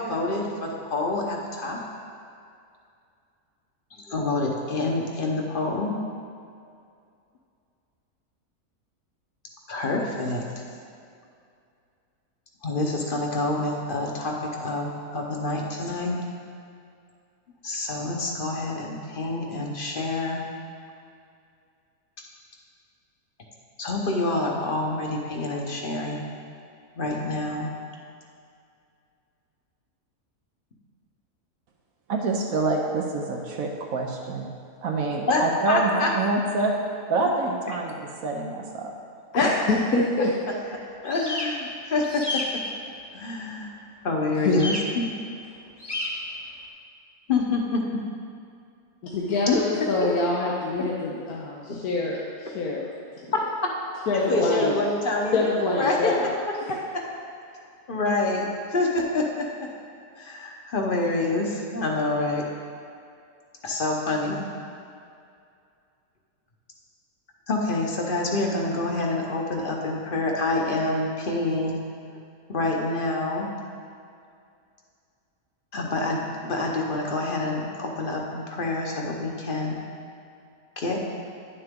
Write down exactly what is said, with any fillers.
voted for the poll at the top? Or voted in, in the poll? Perfect. Well, this is going to go with the topic of, of the night tonight. So let's go ahead and ping and share. So hopefully you all are already pinging and sharing right now. I just feel like this is a trick question. I mean, I know my answer, but I think Tanya is setting us up. Hilarious. Together, so y'all have to get to uh, share, share, share the blame. Share the blame. Right. Hilarious. I know, right? So funny. Okay, so guys, we are going to go ahead and open up in prayer. I am pinging right now. Uh, but I, but I do want to go ahead and open up in prayer so that we can get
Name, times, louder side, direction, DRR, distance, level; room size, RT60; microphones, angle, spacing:
voice 1, 0.0-1.8 4.1-5.9 9.7-10.5 12.6-16.2 17.6-20.4 23.8-26.2 27.0-27.7 35.3-36.1 37.7-37.8 39.3-39.5 41.0-42.6 43.1-43.7 44.0-45.1 47.3-48.0 49.5-49.6 54.2-55.4 55.8-56.1 57.9-59.3 60.1-62.4 63.6-64.4 67.5-71.8 72.5-73.5 75.7-79.8 80.8-81.0, left 2 dB, 40° left, 0 dB, 1.0 m, -27 dB
voice 2, 32.1-34.5 34.8-36.8 37.1-38.9, right 3 dB, 70° right, 1 dB, 1.2 m, -26 dB
voice 3, 39.3-40.3 40.6-40.8 44.4-44.6 49.1-52.8 54.1-54.8 55.3-56.3, left 2 dB, 85° left, -3 dB, 1.3 m, -25 dB
sound 1, 41.0-41.5 42.0-42.4 44.5-44.8 45.8-46.1, left 2 dB, 20° left, 0.9 m, -30 dB
10.0 x 6.7 x 3.7 m, 2.4 s
omnidirectional pair, 1.5 m